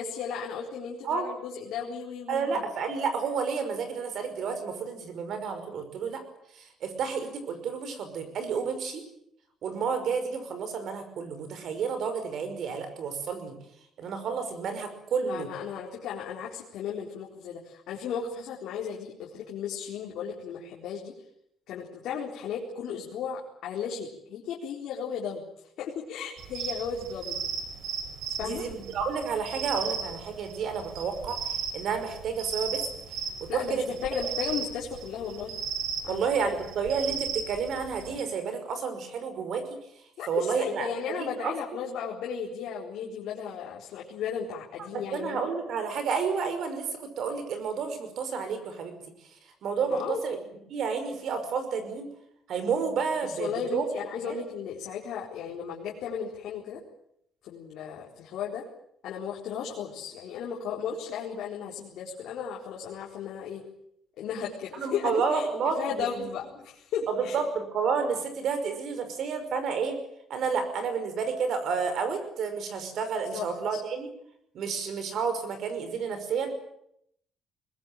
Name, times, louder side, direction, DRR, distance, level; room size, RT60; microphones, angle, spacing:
voice 1, 0.0-2.6 15.2-21.2 21.7-25.5 25.8-27.4 28.4-28.6 33.5-35.6 36.0-36.6 40.2-45.5 49.9-50.2 53.2-56.8 57.4-58.6 59.0-63.6 64.2-65.5 65.8-67.3 73.3-73.4 73.7-73.8, left 7 dB, 70° left, -2 dB, 4.2 m, -35 dB
voice 2, 2.3-6.2 6.5-9.0 9.6-13.6 14.0-15.5 28.4-32.8 33.4-33.8 36.1-39.6 40.3-40.9 41.2-41.6 44.9-49.0 49.6-50.4 50.7-52.1 52.5-53.9 54.2-54.4 64.7-66.1 67.1-70.0 70.3-74.1 74.5-76.5, right 5 dB, 55° right, 9 dB, 5.5 m, -30 dB
sound 1, 26.4-38.2, right 6 dB, 90° right, 4.8 m, -36 dB
22.5 x 20.5 x 9.2 m, 0.73 s
cardioid pair, 160°, 0 cm